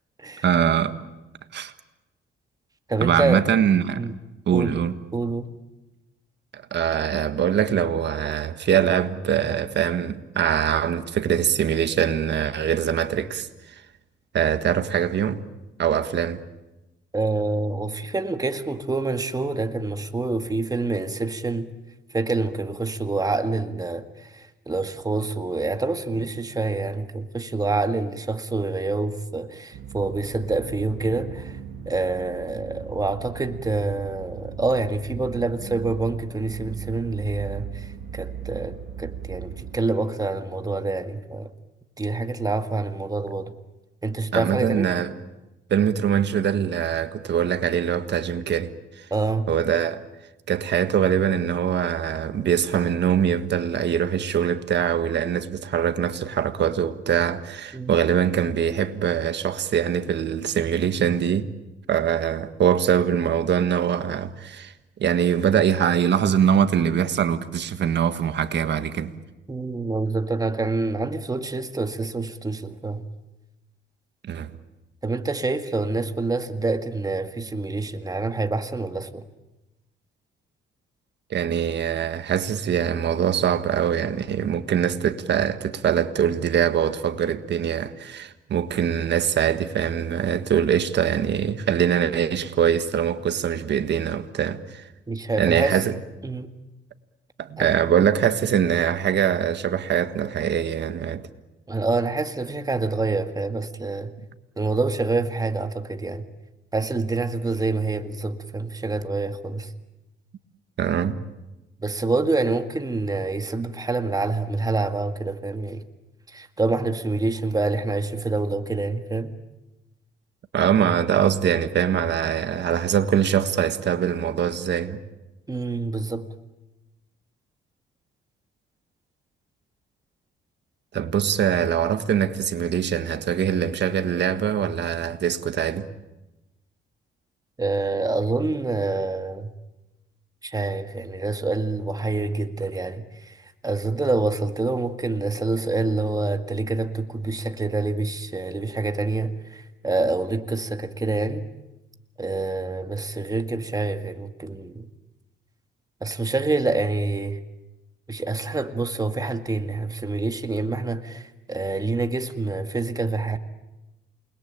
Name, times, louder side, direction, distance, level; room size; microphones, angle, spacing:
voice 1, 0.4-1.0 1.5-1.7 3.0-4.0 4.5-4.9 6.5-13.8 14.3-15.4 15.8-16.4 44.3-45.1 45.7-48.7 49.0-49.1 49.5-50.0 50.5-61.5 61.9-64.7 65.0-69.1 74.2-74.5 81.3-94.9 95.4-95.9 97.4-101.2 110.8-111.2 120.5-125.0 130.9-135.9, right 8 dB, 60° right, 1.6 m, -23 dB
voice 2, 2.9-3.4 4.0-4.1 4.5-4.8 5.1-5.5 17.1-21.7 22.1-31.6 31.9-41.5 42.0-43.5 44.0-44.9 49.1-49.5 57.7-58.0 69.5-73.0 75.0-79.2 95.1-95.8 96.2-96.5 97.6-97.7 101.7-104.1 104.6-106.3 106.7-109.7 111.8-115.8 116.3-119.3 125.5-126.3 137.6-139.5 140.4-151.4 152.2-154.9 156.0-157.4 158.1-163.4, right 3 dB, 20° right, 1.9 m, -26 dB
sound 1, 29.7-39.8, right 8 dB, 80° right, 1.8 m, -38 dB
28.5 x 21.5 x 8.9 m
cardioid pair, 90°, 20 cm